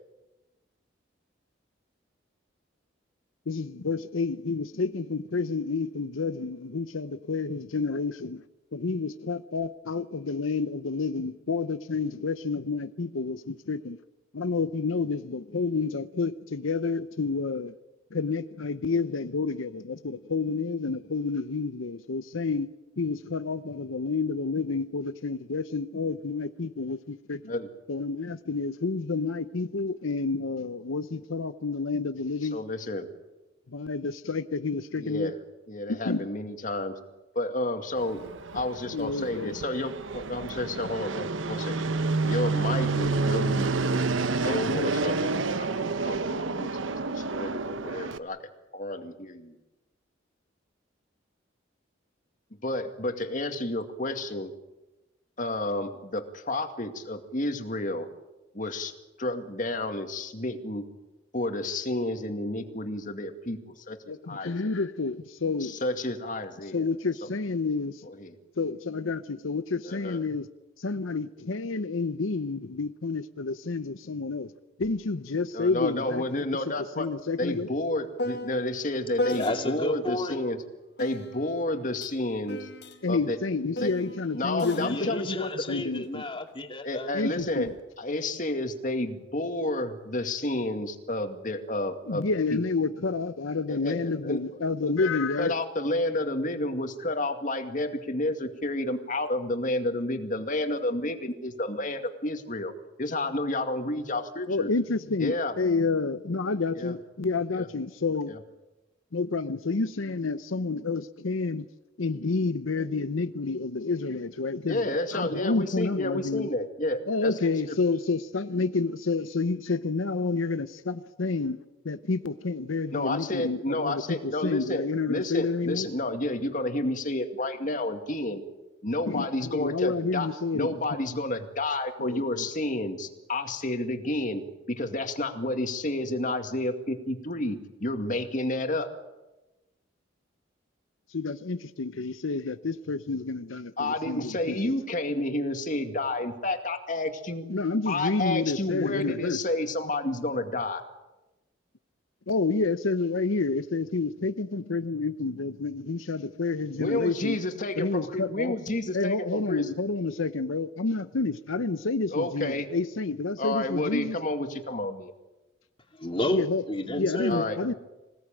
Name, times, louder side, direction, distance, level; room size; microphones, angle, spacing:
voice 1, 3.5-8.4 8.7-14.0 14.3-17.8 18.1-27.5 27.9-32.6 33.7-35.3 35.9-36.3 38.9-39.6 64.1-65.8 66.7-68.1 68.6-70.5 70.8-74.5 74.8-76.5 77.0-77.7 83.0-85.2 85.7-86.2 87.1-87.7 92.1-95.6 104.5-108.4 109.1-111.7 112.0-116.5 117.1-125.9 129.1-130.8 132.0-132.5 141.1-144.7 147.5-149.4 152.3-157.4 157.8-158.5 158.9-164.2 166.3-166.6 167.0-167.7, left 4 dB, 85° left, 0.8 m, -29 dB
voice 2, 32.5-33.1 35.0-35.3 35.7-37.0 37.3-38.2 38.5-41.8 42.2-43.7 44.3-48.4 48.7-49.6 52.6-54.5 55.4-58.1 58.5-58.9 59.2-60.8 61.3-63.6 63.9-64.0 64.3-64.7 65.6-66.8 68.0-68.4 69.9-70.2 75.5-77.1 77.4-80.6 81.0-82.7 83.1-83.4 83.8-83.9 84.3-85.5 86.8-87.7 88.0-92.6 93.7-94.0 94.2-94.4 94.8-95.1 95.4-102.7 103.0-104.7 105.2-105.5 106.8-106.9 107.6-107.7 108.3-108.4 114.7-117.5 122.9-124.8 125.1-128.4 128.8-130.3 130.5-134.4 134.7-138.9 143.8-147.5 147.9-150.8 156.8-159.7 162.1-162.7 163.4-165.1 167.3-167.7, left 1 dB, 40° left, 2.2 m, -30 dB
Fixed-wing aircraft airplane, 38.0-48.2, right 3 dB, 75° right, 1.0 m, -29 dB
banjo tuning, 74.8-75.0 75.3-80.1 81.0-86.5 87.4-87.8, left 1 dB, 55° left, 2.0 m, -38 dB
voice 3, 79.2-80.4 84.7-87.1 165.9-167.5, left 1 dB, 25° left, 2.5 m, -31 dB
26.0 x 17.5 x 9.0 m
head